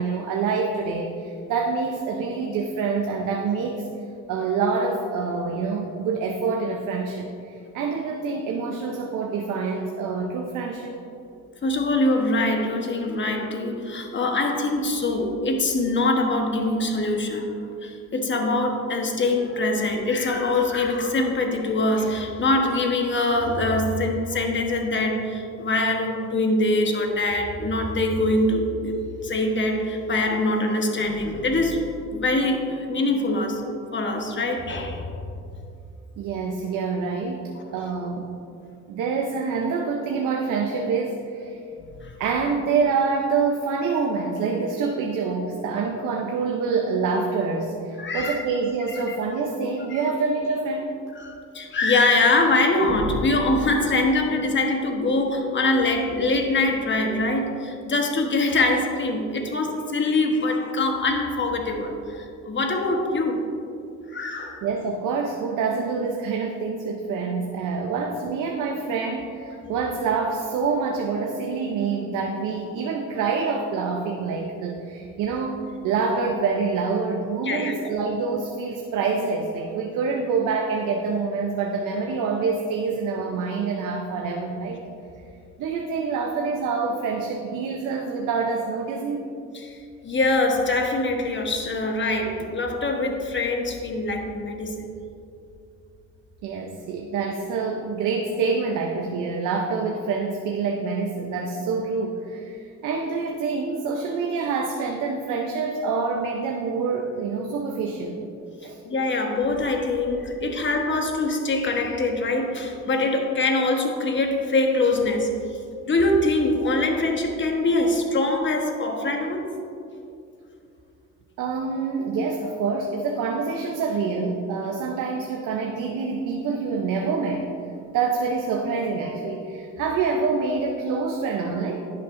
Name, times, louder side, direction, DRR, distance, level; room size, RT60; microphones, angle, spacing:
voice 1, 0.0-3.9 4.3-11.0 36.2-38.3 38.9-41.6 42.2-51.0 64.6-84.8 85.6-89.4 96.4-108.2 108.6-108.8 121.4-127.5 127.9-131.8, right 4 dB, 85° right, 1 dB, 0.8 m, -26 dB
voice 2, 11.6-17.5 17.8-33.6 33.9-35.2 37.5-37.6 42.0-42.1 48.0-48.4 48.9-49.2 49.9-50.1 51.1-63.5 64.1-64.6 69.6-69.7 77.4-77.7 89.5-89.8 90.0-94.8 108.8-115.3 115.9-119.5, left 2 dB, 40° left, 3 dB, 1.3 m, -23 dB
10.5 x 8.3 x 2.6 m, 2.6 s
cardioid pair, 90°, 30 cm